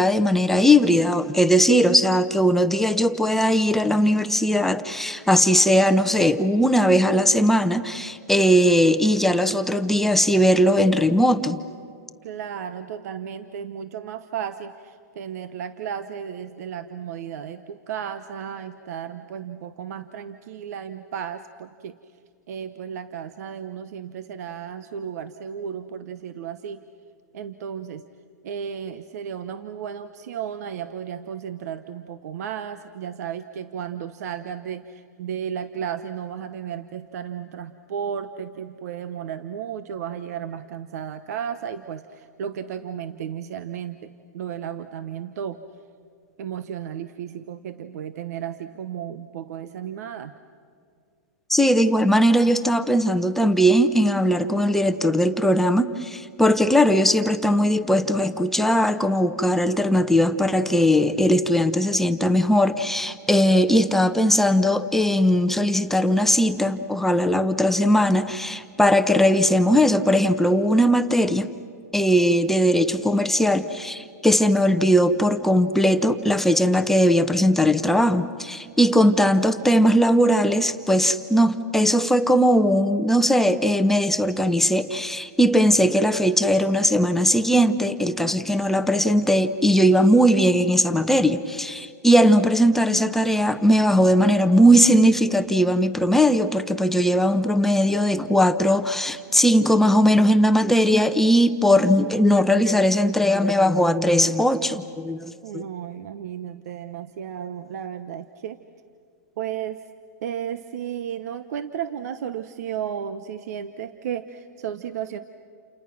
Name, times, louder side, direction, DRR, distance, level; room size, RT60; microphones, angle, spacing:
voice 1, 0.0-11.6 51.5-71.5 71.9-105.6, equal, 5° left, 9 dB, 0.9 m, -19 dB
voice 2, 12.2-22.0 22.5-26.8 27.3-28.1 28.4-45.6 46.4-50.3 105.4-108.6 109.4-109.8 110.2-115.2, right 8 dB, 65° right, 11 dB, 1.0 m, -34 dB
29.5 x 29.0 x 6.1 m, 2.2 s
hypercardioid pair, 130°, 9 cm